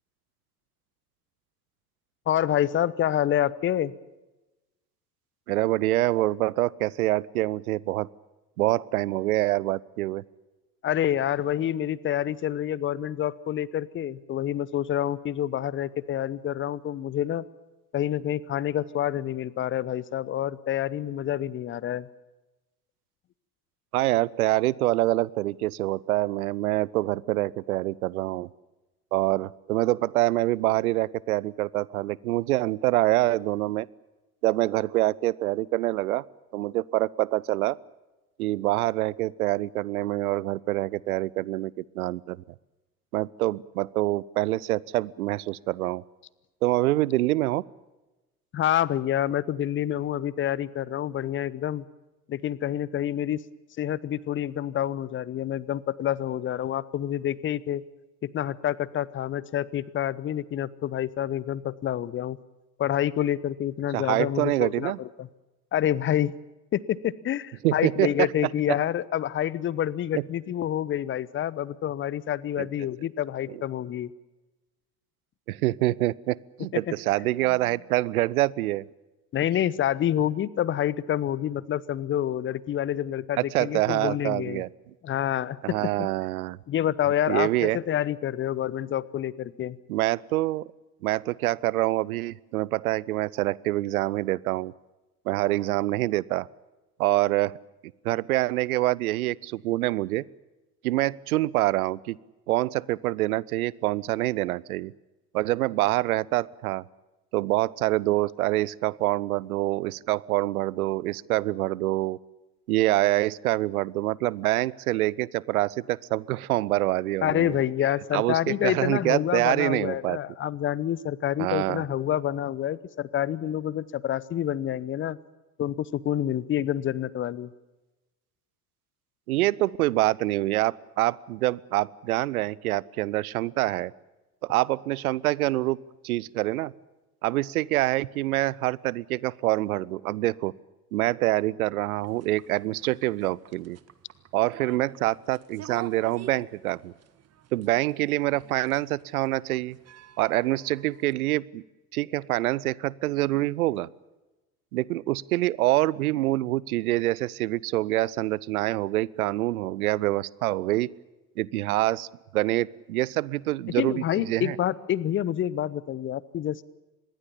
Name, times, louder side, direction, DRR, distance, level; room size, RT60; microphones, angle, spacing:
voice 1, 2.3-3.9 10.8-17.4 17.9-22.1 48.5-51.8 52.3-53.4 53.8-57.8 58.2-62.4 62.8-65.3 65.7-66.3 66.7-74.1 76.7-76.9 79.3-84.6 85.0-85.6 86.0-86.1 86.7-89.8 117.2-125.2 125.6-127.5 163.8-166.6, left 11 dB, 25° left, 21 dB, 0.8 m, -27 dB
voice 2, 5.5-8.1 8.6-10.2 23.9-28.5 29.1-33.9 34.4-36.2 36.5-37.8 38.4-42.4 43.1-46.0 46.6-47.6 63.9-65.0 67.6-68.3 70.1-70.2 72.6-72.7 73.5-73.6 75.5-78.8 83.4-84.7 85.6-86.6 87.3-87.8 89.9-90.6 91.0-94.7 95.3-96.5 97.0-97.6 98.0-100.2 100.8-102.2 102.5-104.9 105.3-106.8 107.3-112.2 112.7-117.6 118.1-120.2 121.4-121.8 129.3-133.9 134.4-135.8 136.0-136.7 137.2-140.5 140.9-143.8 144.3-146.9 147.5-149.8 150.2-151.6 151.9-153.9 154.7-160.9 161.4-162.1 162.3-164.6, right 17 dB, 60° right, 25 dB, 0.7 m, -26 dB
sound 1, 142.0-151.1, right 10 dB, 30° right, 1.5 m, -48 dB
25.5 x 21.5 x 7.1 m, 1.1 s
figure-of-eight pair, 75°, 49 cm